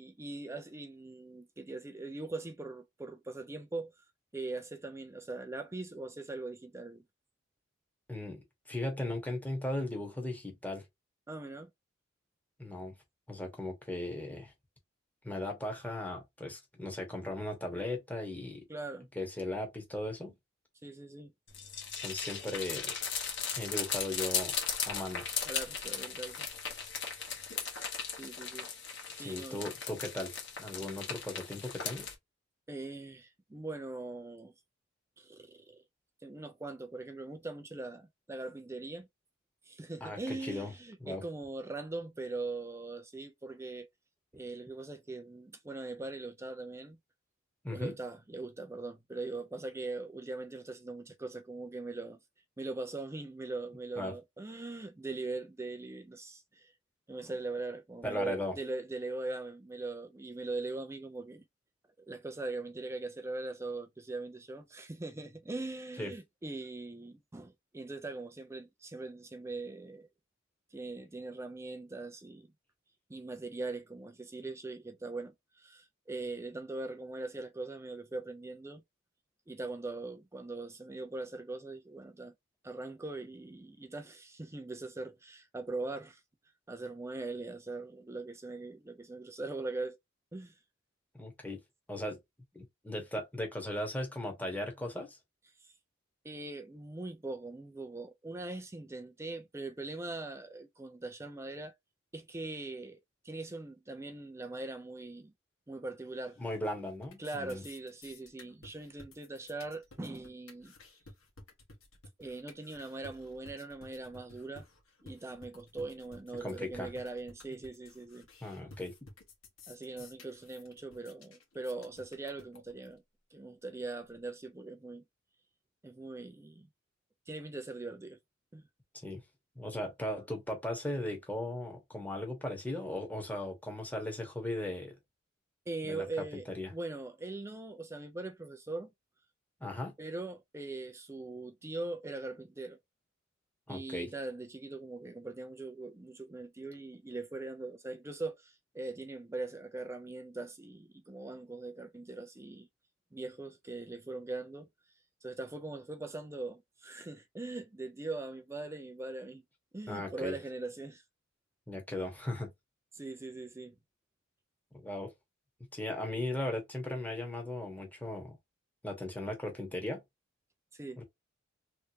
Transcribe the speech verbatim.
Y, y, así, ¿qué te iba a decir? El dibujo así por, por pasatiempo, eh, ¿haces también, o sea, lápiz o haces algo digital? Mm, Fíjate, nunca he intentado el dibujo digital. Ah, mira. No, o sea, como que me da paja, pues, no sé, comprarme una tableta y Claro. que si el lápiz, todo eso. Sí, sí, sí. Entonces siempre he dibujado yo a mano. A lápiz, claro, en casa. Sí, sí, sí. Sí, ¿Y tú, no. tú qué tal? ¿Algún otro pasatiempo que tengas? Eh, bueno, tengo unos cuantos. Por ejemplo, me gusta mucho la, la carpintería. Ah, qué chido. Es Wow. como random, pero sí, porque eh, lo que pasa es que, mm, bueno, a mi padre le gustaba también. O le gustaba, le gusta, perdón. Pero digo, pasa que últimamente no está haciendo muchas cosas, como que me lo, me lo pasó a mí, me lo, me Claro, lo deliver, deliver, no sé, no me sale la palabra, como te me lo lo heredó. dele- delegó, ah, me, me lo, y me lo delegó a mí como que las cosas de carpintería que hay que hacer ahora las hago exclusivamente yo. Sí, Y, y entonces está como siempre, siempre, siempre tiene, tiene herramientas y, y materiales como accesibles y que está bueno. Eh, de tanto ver cómo él hacía las cosas, medio que fui aprendiendo. Y está cuando, cuando se me dio por hacer cosas, dije, bueno, está, arranco y, y ta, y empecé a hacer, a probar, a hacer muebles, a hacer lo que se me, lo que se me cruzara por la cabeza. ok. O sea, de, ta- de casualidad sabes cómo tallar cosas. Eh, muy poco, muy poco. Una vez intenté, pero el problema con tallar madera es que tiene que ser un- también la madera muy, muy particular. Muy blandas, ¿no? Claro, Mm, sí, sí, sí, sí. Yo intenté tallar y eh, no tenía una madera muy buena, era una madera más dura y ta, me costó y no, me- Se no logré que me complica. quedara bien. Sí, sí, sí, sí, sí. Ah, ok. Así que no, no incursioné mucho, pero, pero, o sea, sería algo que me gustaría, que me gustaría aprender, sí, porque es muy, es muy, tiene pinta de ser divertido. Sí. O sea, pero ¿tu papá se dedicó como a algo parecido? O, o sea, ¿o ¿cómo sale ese hobby de, Eh, de la eh, carpintería? bueno, él no, o sea, mi padre es profesor, Ajá, pero eh, su tío era carpintero. ok. Y tal, de chiquito como que compartía mucho, co- mucho con el tío y, y le fue heredando, o sea, incluso eh, tienen varias acá herramientas y, y como bancos de carpinteros así viejos que le fueron quedando. Entonces esta fue como se fue pasando de tío a mi padre y mi padre a mí, Ah, por ok. varias generaciones. Ya quedó. Sí, sí, sí, sí. Wow. Sí, a mí la verdad siempre me ha llamado mucho la atención la carpintería. Sí,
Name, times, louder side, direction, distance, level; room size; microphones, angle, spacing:
voice 1, 0.0-3.9 4.3-7.0 11.3-11.7 18.7-19.1 20.8-21.3 25.5-26.5 28.2-29.6 32.7-34.5 35.2-35.8 36.2-39.1 39.6-43.9 44.3-47.0 47.7-52.2 52.6-56.7 57.1-61.4 62.1-70.1 70.7-72.5 73.1-78.8 79.5-82.3 82.6-86.2 86.7-90.0 90.3-90.6 95.6-95.7 96.2-101.7 102.1-103.0 103.2-105.3 105.7-106.4 107.2-110.7 112.2-114.6 115.0-118.3 119.7-123.0 123.3-125.0 125.8-126.7 127.3-128.2 128.5-128.6 135.7-138.9 140.0-142.8 143.7-152.7 153.1-154.7 155.2-159.4 159.7-161.0 162.9-163.7 170.7-171.0, right 2 dB, 15° right, 0.4 m, -41 dB
voice 2, 8.1-10.8 12.6-13.0 13.3-14.5 15.2-18.6 19.2-20.3 22.0-22.9 23.5-24.5 24.8-25.2 29.2-32.1 40.0-40.7 41.0-41.2 47.6-48.0 54.0-54.1 58.0-58.5 66.0-66.1 91.2-91.6 91.9-92.2 92.5-95.2 106.4-107.6 116.4-116.9 118.4-118.9 129.0-129.2 129.5-134.9 135.8-136.1 136.5-136.7 139.6-139.9 143.7-144.1 159.9-160.3 161.7-162.5 164.7-165.1 165.7-168.4 168.8-170.0 171.0-171.1, left 1 dB, 10° left, 1.2 m, -37 dB
sound 1, 21.5-32.1, left 6 dB, 60° left, 1.3 m, -37 dB
sound 2, 106.2-106.7 106.9-122.9, left 2 dB, 85° left, 1.4 m, -55 dB
3.4 x 3.1 x 2.7 m
head